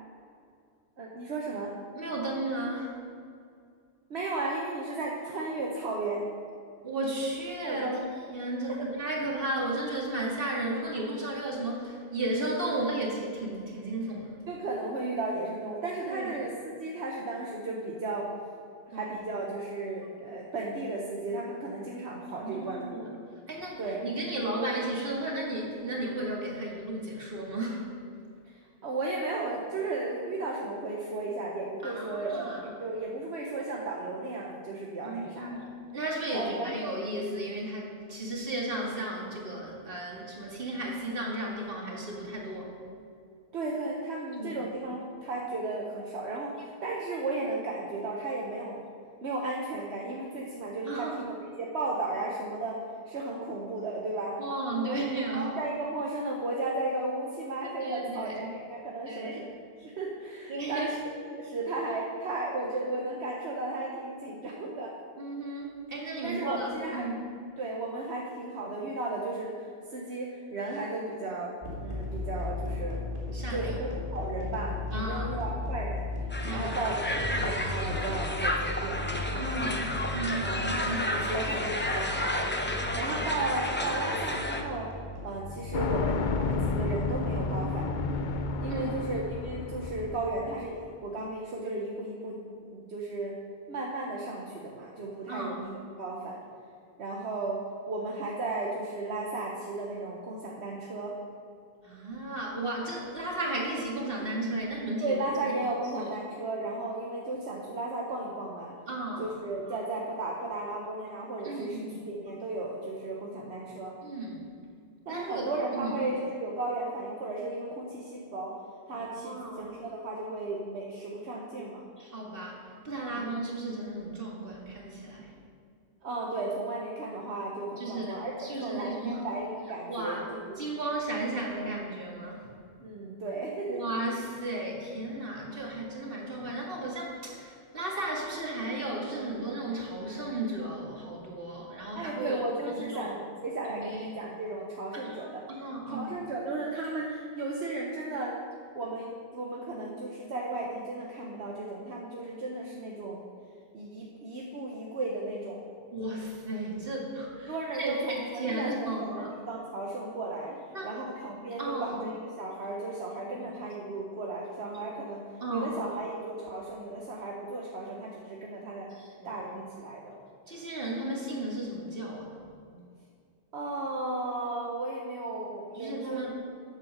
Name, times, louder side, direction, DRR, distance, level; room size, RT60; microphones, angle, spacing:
voice 1, 1.0-1.7 4.1-6.3 7.6-8.0 14.5-18.3 18.9-23.0 23.8-24.0 28.4-35.5 36.3-36.8 43.5-48.8 49.2-52.8 53.1-54.4 54.8-55.0 55.3-59.5 59.8-64.9 66.2-67.1 67.6-71.5 71.8-73.0 73.3-79.0 80.4-80.6 81.1-82.5 82.9-84.9 85.2-87.9 88.6-93.4 93.7-96.4 97.0-101.1 105.0-108.7 109.2-113.9 115.1-118.5 118.9-121.8 123.1-123.3 126.0-130.6 132.8-133.8 141.9-145.4 145.9-148.4 148.7-153.2 153.7-155.6 157.5-160.5 160.8-165.2 165.5-168.9 169.2-170.1 172.7-172.9 173.5-176.4, right 2 dB, 75° right, -2 dB, 1.3 m, -35 dB
voice 2, 2.0-3.0 6.8-7.9 8.3-14.4 16.1-16.3 18.9-19.1 22.3-23.1 23.5-27.8 31.8-32.6 35.0-42.8 44.4-44.6 50.8-51.2 54.4-55.5 57.6-58.5 59.1-59.4 60.5-60.9 65.2-67.2 73.3-73.8 74.9-75.3 76.4-76.7 77.2-77.3 79.3-81.5 88.7-89.0 95.3-95.5 101.8-105.5 105.9-106.1 108.9-109.3 109.7-109.8 111.4-111.9 114.0-114.4 115.1-116.0 118.9-119.8 122.0-125.3 127.8-129.2 129.9-132.5 133.7-142.4 142.7-143.1 143.7-144.0 145.0-146.1 155.9-159.3 160.7-160.9 161.6-162.1 163.3-163.4 165.4-165.8 169.0-169.4 170.5-172.3 175.7-176.3, right 1 dB, 55° right, -2 dB, 2.2 m, -34 dB
sound 1, 71.6-86.8, left 2 dB, 30° right, 2.6 m, -37 dB
Crowd, 76.3-84.6, left 1 dB, 10° left, 0.6 m, -31 dB
sound 2, 85.7-90.7, left 3 dB, 55° left, 0.7 m, -31 dB
9.2 x 7.5 x 6.6 m, 2.3 s
omnidirectional pair, 1.1 m